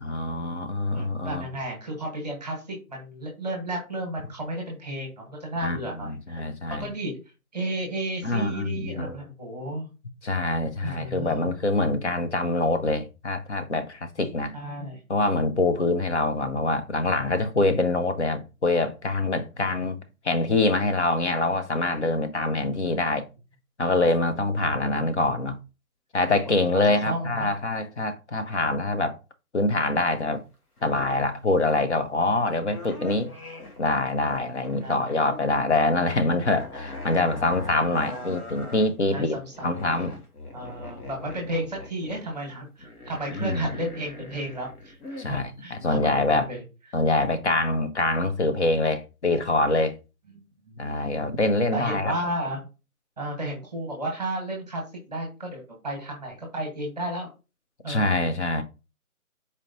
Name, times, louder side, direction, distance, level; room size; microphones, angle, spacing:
voice 1, 0.0-1.4 5.6-6.9 8.2-9.1 10.2-14.5 15.1-20.0 20.2-23.3 23.8-25.6 26.1-29.2 29.5-30.4 30.8-33.3 33.8-39.4 39.6-40.1 43.3-43.7 45.2-46.5 46.9-50.0 50.8-52.1 57.9-58.6, left 2 dB, 50° left, 0.6 m, -25 dB
voice 2, 0.9-6.4 6.7-7.2 7.5-9.9 10.8-11.5 14.5-15.0 24.6-25.1 26.8-27.5 34.8-35.1 39.1-39.8 40.5-45.0 45.2-46.6 50.3-51.2 51.7-52.6 53.2-54.8 55.1-57.3 57.8-58.1, right 1 dB, 25° right, 1.1 m, -33 dB
sound 1, 29.9-30.5 30.8-31.4 32.6-35.4 35.7-38.9 39.3-45.3 45.7-45.9, left 2 dB, 85° left, 1.5 m, -41 dB
4.2 x 3.0 x 2.6 m
hypercardioid pair, 170°, 44 cm